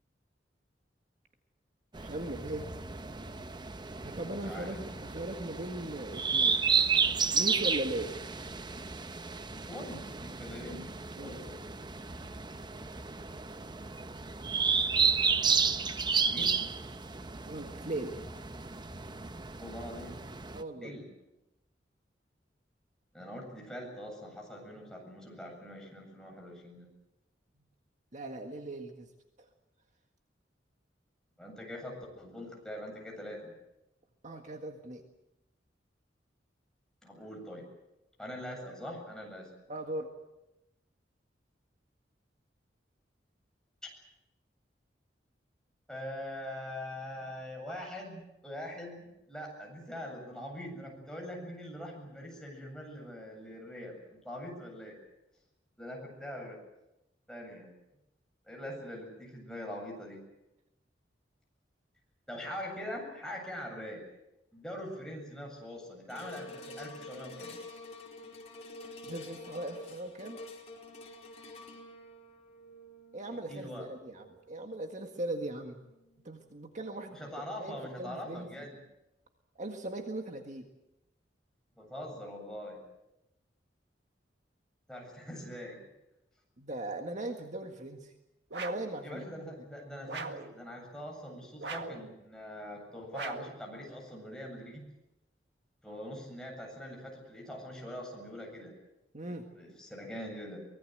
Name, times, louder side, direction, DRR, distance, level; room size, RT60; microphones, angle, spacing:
sound 1, 1.9-20.6, right 5 dB, 25° right, 0.8 m, -32 dB
voice 1, 2.0-2.6 4.0-6.6 7.3-8.2 11.2-11.4 17.5-18.2 20.5-20.9 28.1-29.1 34.2-35.0 39.7-40.1 69.0-70.4 73.1-75.8 76.3-77.2 77.6-78.5 79.6-80.7 86.6-88.1 88.5-89.5 99.1-99.5, right 1 dB, 45° right, 4 dB, 1.8 m, -39 dB
voice 2, 4.5-4.9 9.6-10.9 11.1-11.6 16.3-16.6 19.6-20.2 20.8-21.1 23.1-26.9 31.4-33.5 37.0-37.7 38.2-39.5 43.8-43.9 45.9-55.0 55.8-56.6 57.3-57.7 58.4-60.2 62.3-64.0 64.5-67.5 73.3-73.9 77.1-78.8 81.8-82.8 84.9-85.9 89.0-94.8 95.8-98.7 99.5-100.6, equal, 5° left, -1 dB, 7.8 m, -43 dB
sound 2, 66.1-76.5 77.0-77.1, left 2 dB, 40° left, 4.5 m, -49 dB
sound 3, 88.5-89.0 90.1-90.5 91.6-92.1 93.1-93.6, right 3 dB, 70° right, 1.8 m, -39 dB
24.0 x 20.5 x 7.9 m, 0.91 s
head